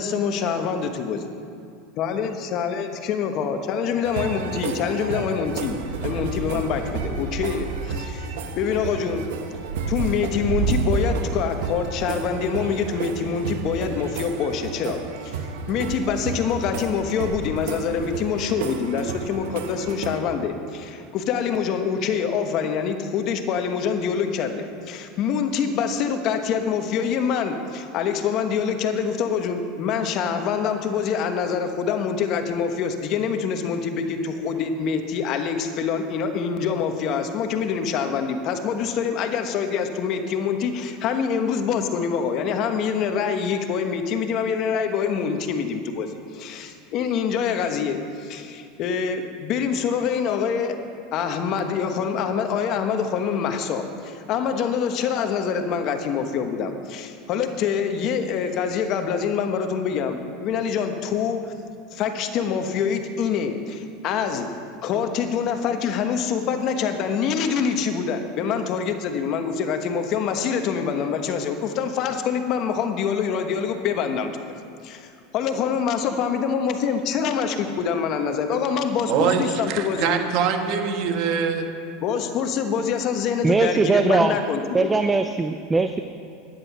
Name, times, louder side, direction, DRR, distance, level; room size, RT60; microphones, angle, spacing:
voice 1, 0.0-1.2 2.0-9.3 9.9-15.0 15.2-15.4 15.7-50.8 51.1-61.5 61.9-64.5 64.8-74.5 74.8-75.1 75.3-80.1 82.0-84.9, left 6 dB, 50° left, 6 dB, 1.2 m, -25 dB
sound 1, 4.0-20.2, right 4 dB, 75° right, 1.2 m, -30 dB
voice 2, 79.1-81.7, right 6 dB, 55° right, 5 dB, 1.4 m, -24 dB
voice 3, 83.4-84.4 84.7-86.0, right 3 dB, 15° right, 8 dB, 0.5 m, -20 dB
11.0 x 10.0 x 6.1 m, 2.4 s
supercardioid pair, 120°, 0 cm